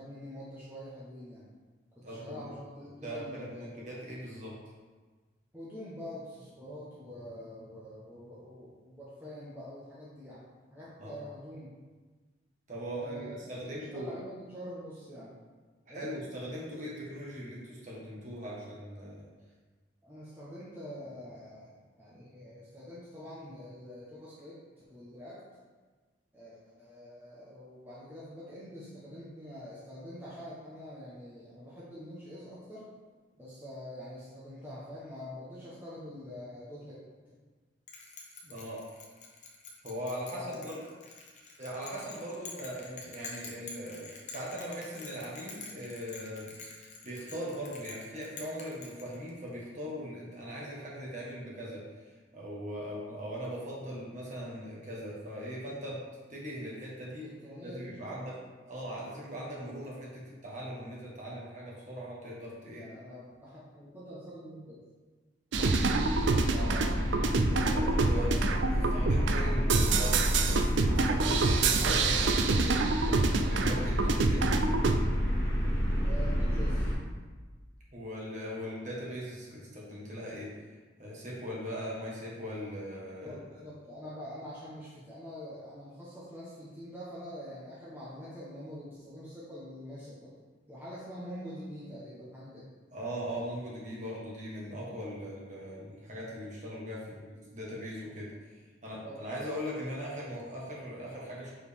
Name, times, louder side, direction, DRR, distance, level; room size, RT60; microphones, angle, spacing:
voice 1, 0.0-1.5 2.0-4.0 5.5-11.7 13.0-15.3 15.9-16.1 20.0-24.6 24.9-25.4 26.3-32.9 33.4-37.4 40.3-40.5 41.9-42.0 57.2-58.1 62.7-64.8 68.1-68.2 68.7-68.9 69.4-69.9 76.0-76.9 83.2-90.3 90.7-92.8 99.0-99.4, equal, 10° right, -9 dB, 1.0 m, -45 dB
voice 2, 2.0-2.5 3.0-4.5 11.0-11.2 12.7-14.1 15.9-19.3 38.4-38.8 39.8-40.8 41.6-56.0 56.3-57.3 57.6-58.3 58.7-62.8 66.4-66.8 67.5-70.6 70.9-72.9 73.4-74.5 77.9-80.5 81.0-83.4 92.9-98.3 98.8-101.5, equal, 40° right, -5 dB, 1.6 m, -40 dB
Bell, 37.9-49.5, left 4 dB, 40° left, 0.9 m, -47 dB
sound 1, 65.5-76.9, equal, 55° left, 1.9 m, -30 dB
sound 2, 65.5-75.0, right 4 dB, 75° right, 0.5 m, -28 dB
6.6 x 4.7 x 3.5 m, 1.4 s
head